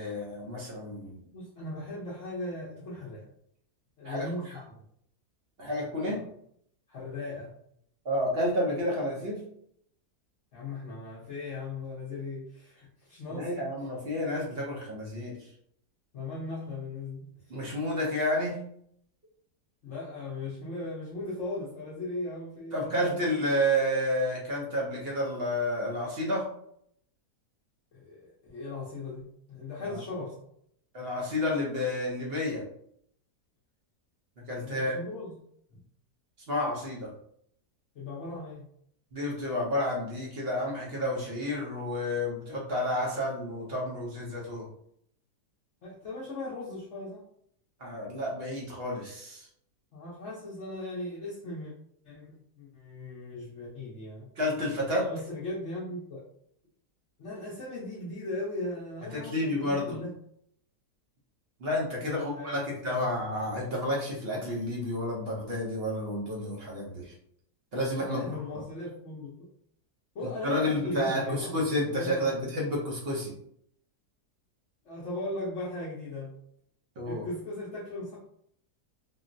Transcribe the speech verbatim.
مثلا بص انا بحب حاجه تكون حراقه، حاجه تكون لون. ح- حاجه تكون ايه؟ حراقه. اه، اكلت قبل كده خنازير؟ يا عم احنا في ايه يا عم، ولا زي مش ليه ناقص. يا عم، في ناس بتاكل خنازير. ما مالنا احنا بالناس دي. مش مودك يعني؟ لا مش مودي، مش مودي خالص، ولا زي ايه يا عم، في ايه طب كلت ال كلت قبل كده ال- العصيده؟ ايه إيه العصيده دي؟ ده حاجه الع- تشرب صح؟ العصيده اللي ب- الليبيه، مش اكلتها؟ الرز؟ اسمها عصيده. يبقى عباره عن ايه؟ دي بتبقى عباره عن دقيق كده، قمح كده وشعير، وبتحط عليها عسل وتمر وزيت زيتون. تبقى شبه الرز شويه صح؟ آه لا، بعيد خالص. عارف، حاسس ان انا يعني الاسم م... م- مش بعيد يعني. كلت لا الفتات؟ بس بجد يعني انت، لا الاسامي دي جديده قوي، انا انا ما فتات اعرفش ليبي الحاجات دي برضه. كلها. لا انت كده خد لا بالك، انت ما انت مالكش في الاكل الليبي ولا البغدادي ولا الاردني والحاجات دي. انت لازم احنا خلينا في نروح. المصري في كله. بص انت انا ليا في راجل بتاع الكوريين يعني. الكسكسي، انت شكلك انا بتحب الكسكسي. آه، طب اقول لك بقى حاجه جديده. أوه. الكسكسي بتاكله مسكر؟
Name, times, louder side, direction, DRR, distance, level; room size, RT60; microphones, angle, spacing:
voice 1, 0.0-1.2 4.0-4.3 5.6-6.2 8.0-9.4 13.3-15.5 17.5-18.6 22.7-26.5 29.8-30.0 30.9-32.6 34.5-35.0 36.5-37.1 39.1-44.7 47.8-49.5 54.4-55.1 59.1-60.0 61.6-67.1 67.7-68.2 68.5-68.6 70.4-73.3 77.0-77.3, left 1 dB, 50° right, -3 dB, 0.7 m, -30 dB
voice 2, 1.3-3.2 4.0-4.8 6.1-6.2 6.9-7.5 10.5-13.6 16.1-17.3 19.8-23.2 27.9-30.4 34.6-35.3 35.7-35.8 37.9-38.7 45.8-47.2 49.9-51.7 52.0-54.3 55.0-56.2 57.2-60.1 62.0-62.6 62.9-63.1 68.0-69.5 70.1-71.5 71.9-72.4 74.8-76.3 77.0-78.3, left 2 dB, 55° left, -6 dB, 0.9 m, -38 dB
3.7 x 2.0 x 2.5 m, 0.69 s
omnidirectional pair, 1.7 m